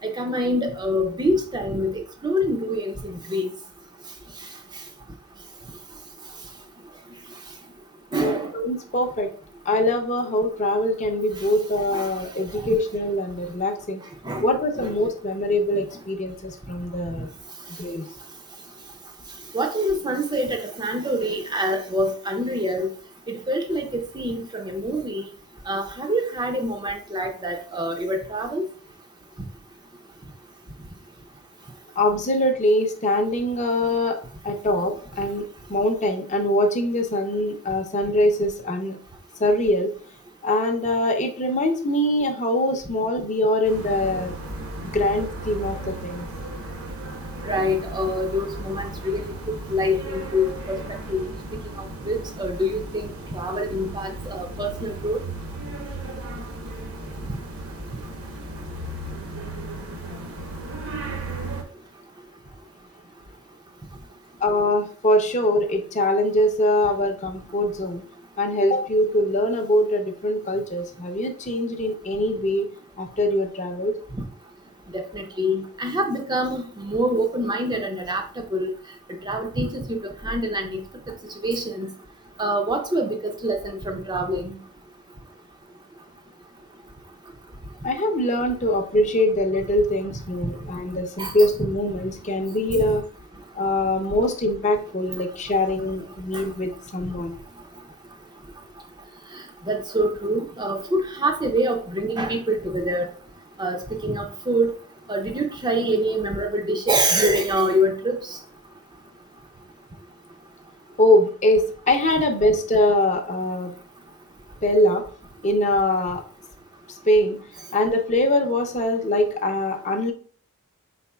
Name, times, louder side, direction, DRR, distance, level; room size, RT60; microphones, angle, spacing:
voice 1, 0.2-3.5 8.1-8.5 11.9-12.1 14.2-14.5 14.8-14.9 19.5-22.9 23.3-25.3 25.7-28.7 47.4-50.8 51.1-51.6 52.1-55.2 74.9-78.2 78.5-78.7 79.2-80.8 81.4-81.9 82.4-84.6 91.2-91.3 99.7-103.1 103.6-104.7 105.1-108.4, equal, 20° right, 4 dB, 0.5 m, -25 dB
voice 2, 8.2-9.3 9.6-14.0 14.4-17.3 17.8-18.1 32.0-34.2 34.4-35.4 35.7-39.0 39.4-39.9 40.4-44.3 44.8-46.3 64.4-68.0 68.4-72.7 73.0-73.9 87.8-93.0 93.5-97.4 111.0-113.7 114.6-115.0 115.4-116.2 117.1-117.4 117.7-120.1, left 1 dB, 30° left, 4 dB, 0.6 m, -23 dB
sound 1, 43.6-61.6, right 2 dB, 75° right, 0.9 m, -35 dB
4.3 x 4.1 x 2.3 m, 0.43 s
head